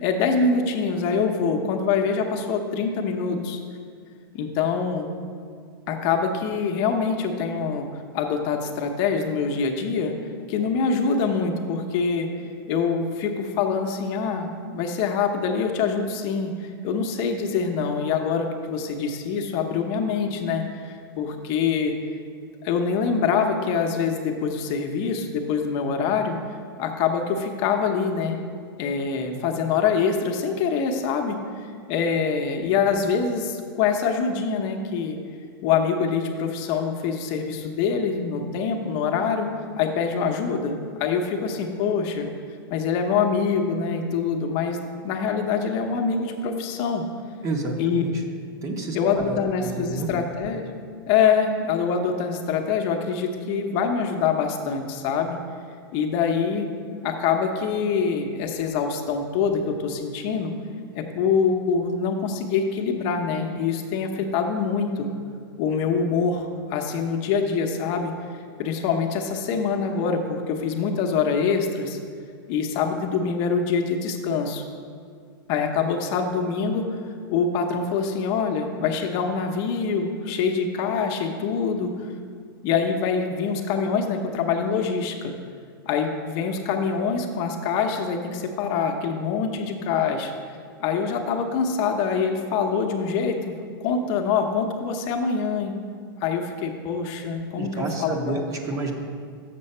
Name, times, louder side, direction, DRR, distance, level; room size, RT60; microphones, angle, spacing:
voice 1, 0.0-3.6 4.3-5.1 5.9-7.9 8.1-10.1 10.5-12.3 12.7-21.9 22.6-26.4 26.8-28.4 28.8-35.2 35.6-42.3 42.7-44.8 45.0-47.0 47.8-48.0 48.9-50.7 51.1-55.4 55.9-56.7 57.0-60.5 60.9-65.1 65.6-68.1 68.6-72.0 72.5-74.6 75.5-77.0 77.3-82.1 82.6-85.3 85.9-90.3 90.8-93.5 93.8-95.8 96.2-98.4, left 5 dB, 45° left, 3 dB, 0.8 m, -25 dB
voice 2, 47.4-48.2 48.6-50.1 97.5-98.9, right 2 dB, 25° right, 2 dB, 0.9 m, -29 dB
6.7 x 6.3 x 5.4 m, 2.2 s
hypercardioid pair, 135°, 12 cm